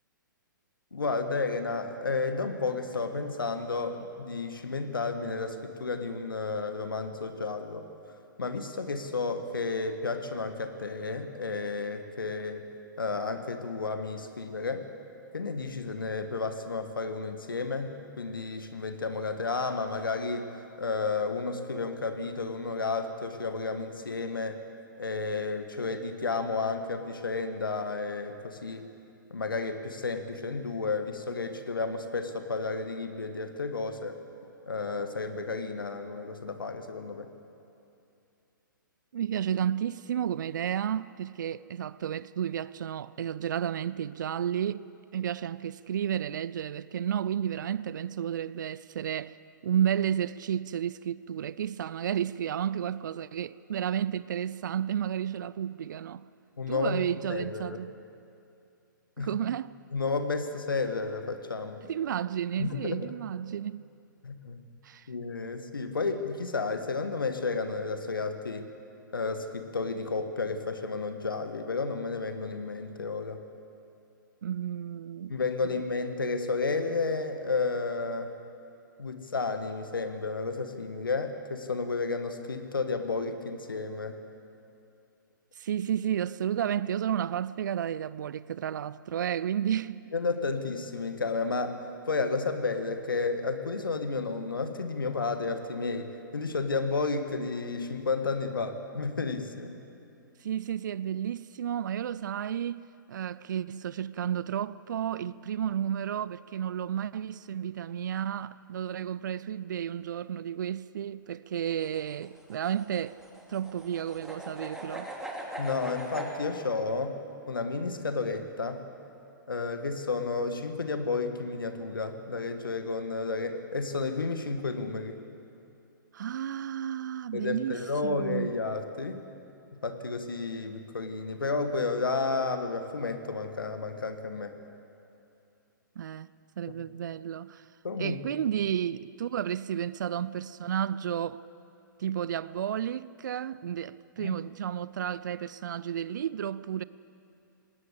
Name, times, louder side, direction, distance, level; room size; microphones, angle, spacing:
voice 1, 0.9-7.8 8.4-12.6 13.0-14.8 15.3-20.5 20.8-24.6 25.0-28.9 29.3-34.2 34.7-37.3 56.6-57.0 57.3-57.8 59.2-59.3 59.9-61.8 62.6-63.1 64.2-64.6 65.1-68.7 69.1-73.4 75.3-78.3 79.0-84.2 90.1-91.7 92.0-99.7 115.6-117.2 117.5-118.8 119.5-125.2 127.3-129.2 129.8-134.5 137.8-138.2 144.2-144.4, left 4 dB, 80° left, 1.6 m, -32 dB
voice 2, 39.1-44.8 45.1-49.4 49.6-56.2 56.7-58.0 59.2-59.7 61.8-63.8 64.8-65.1 74.4-75.3 75.6-75.8 85.6-90.1 100.4-113.2 113.5-115.1 126.1-128.5 136.0-136.3 136.6-137.7 138.0-141.4 142.0-146.8, right 9 dB, 65° right, 0.5 m, -32 dB
sound 1, 111.6-116.3, right 1 dB, 5° right, 2.8 m, -41 dB
20.0 x 17.5 x 8.2 m
figure-of-eight pair, 120°, 11 cm